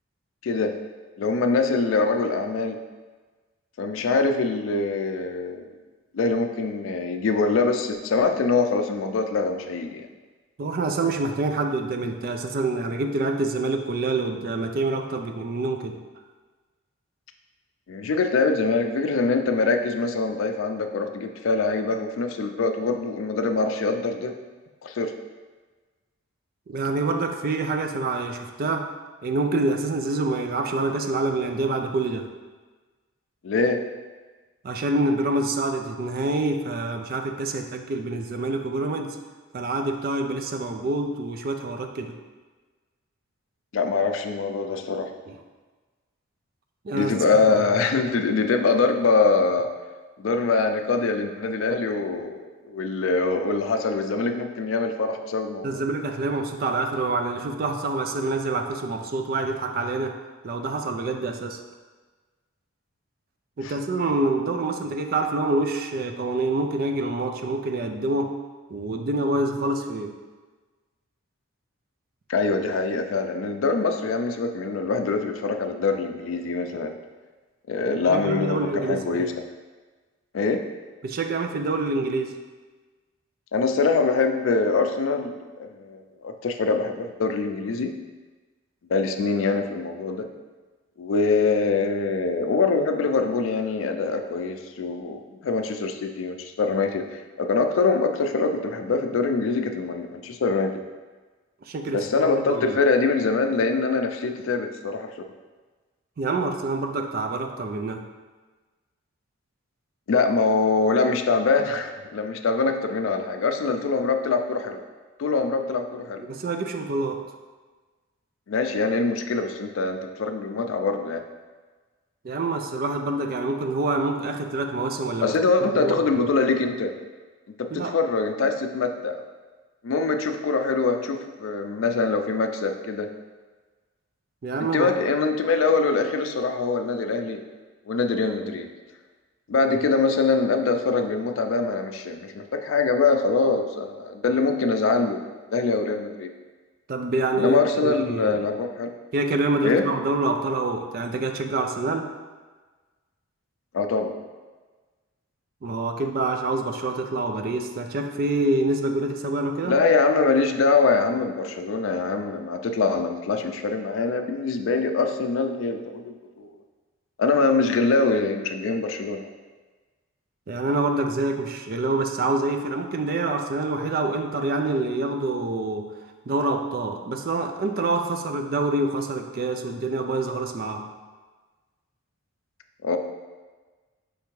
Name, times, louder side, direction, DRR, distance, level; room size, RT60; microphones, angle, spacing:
voice 1, 0.4-0.8 1.2-2.8 3.8-5.6 6.1-10.1 17.9-24.3 24.8-25.1 33.4-33.8 43.7-45.1 46.9-49.7 50.2-55.8 63.6-63.7 72.3-77.0 77.7-79.3 80.3-80.6 83.5-85.3 85.6-87.9 88.9-90.3 91.0-100.8 101.9-105.1 110.1-114.8 115.2-116.2 118.5-121.2 125.2-126.9 127.5-129.2 129.8-133.1 134.6-137.4 137.9-138.7 139.5-145.2 145.5-146.3 147.3-148.9 149.6-149.9 153.7-154.1 159.7-166.5 167.2-169.3 182.8-183.0, left 4 dB, 85° left, 6 dB, 0.4 m, -23 dB
voice 2, 10.6-16.0 26.7-28.9 29.2-32.3 34.6-39.2 39.5-42.2 45.3-45.4 46.8-47.1 47.5-47.6 48.0-48.1 55.6-60.2 60.4-61.6 63.6-68.4 68.7-70.1 78.1-79.2 81.0-82.4 101.7-102.8 106.2-108.0 116.2-117.2 122.2-125.4 125.6-126.3 127.7-128.0 134.4-134.9 139.8-139.9 146.9-148.4 149.1-152.1 155.6-159.8 170.5-175.9 176.3-180.9, right 2 dB, 45° right, 6 dB, 0.4 m, -26 dB
5.1 x 3.4 x 3.1 m, 1.3 s
head